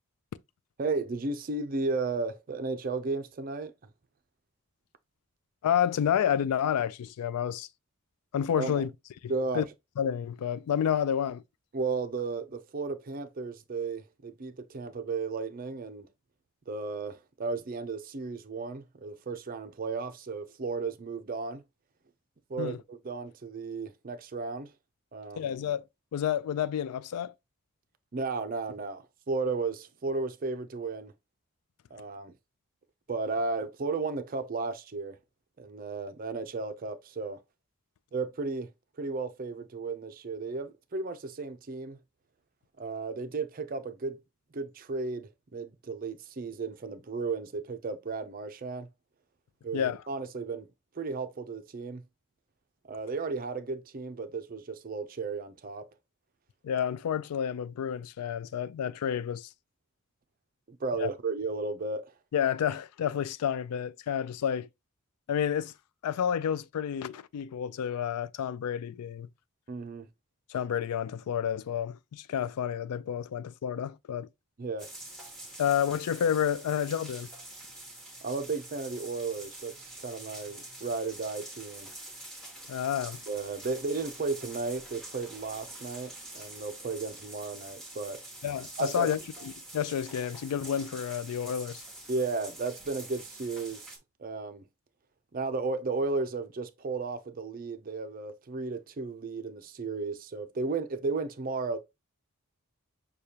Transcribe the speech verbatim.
Hey, did you see the uh the N H L games tonight? Uh, tonight I did not actually see him. I was Oh unfortunately my busy, busy gosh. studying, but let me know how they went. Well, the the Florida Panthers they they beat the Tampa Bay Lightning and the that was the end of the series one or the first round in playoffs. So Florida's moved on. Florida's Hmm. moved on to the next round. Yeah, is Um, that was that would that be an upset? no, no, no. Florida was Florida was favored to win. Um, but uh Florida won the cup last year in the, the N H L Cup, so they're pretty pretty well favored to win this year. They have it's pretty much the same team. Uh, they did pick up a good good trade mid to late season from the Bruins. They picked up Brad Marchand, who's Yeah. honestly been pretty helpful to the team. Uh, they already had a good team, but this was just a little cherry on top. Yeah, unfortunately I'm a Bruins fan, so that, that trade was Probably yeah. hurt you a little bit. Yeah, it de definitely stung a bit. It's kind of just like I mean, it's I felt like it was pretty equal to uh Tom Brady being Hmm. Tom Brady going to Florida as well, which is kind of funny that they both went to Florida. But Yeah, uh what's your favorite N H L team? I'm a big fan of the Oilers. That's kind of my ride or die team. Ah, Uh, they, they didn't play tonight. They played last night, and they'll play again tomorrow night. But yeah. I I saw thought, yesterday, yesterday's game. It's a good win for uh, the Oilers. yeah, that's been a good series. Um, now the Oil- the Oilers have just pulled off with the lead. They have a three to two lead in the series. So if they win, if they win tomorrow,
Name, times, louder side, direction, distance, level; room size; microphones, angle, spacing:
voice 1, 0.8-3.7 8.6-8.8 9.3-9.7 11.7-16.1 16.7-21.6 22.5-24.7 25.1-25.5 28.1-31.1 31.9-32.3 33.1-35.2 35.6-37.4 38.1-38.7 39.0-42.0 42.8-44.2 44.5-48.9 49.6-50.7 51.0-52.0 52.8-55.9 60.7-62.1 69.7-70.1 74.6-74.9 78.2-81.9 83.3-88.2 88.8-89.2 92.1-94.7 95.3-101.8, right 3 dB, 40° right, 0.4 m, -34 dB
voice 2, 5.6-7.7 8.3-8.9 9.2-9.6 10.0-11.4 22.6-22.8 25.4-25.8 26.1-27.3 49.7-50.0 56.6-59.5 61.0-61.1 62.3-64.7 65.3-65.7 66.0-69.3 70.5-74.3 75.6-77.3 82.7-83.2 88.4-91.8, left 9 dB, 85° left, 0.3 m, -30 dB
sound 1, 74.8-94.0, right 1 dB, ahead, 1.0 m, -46 dB
6.5 x 2.3 x 2.8 m
head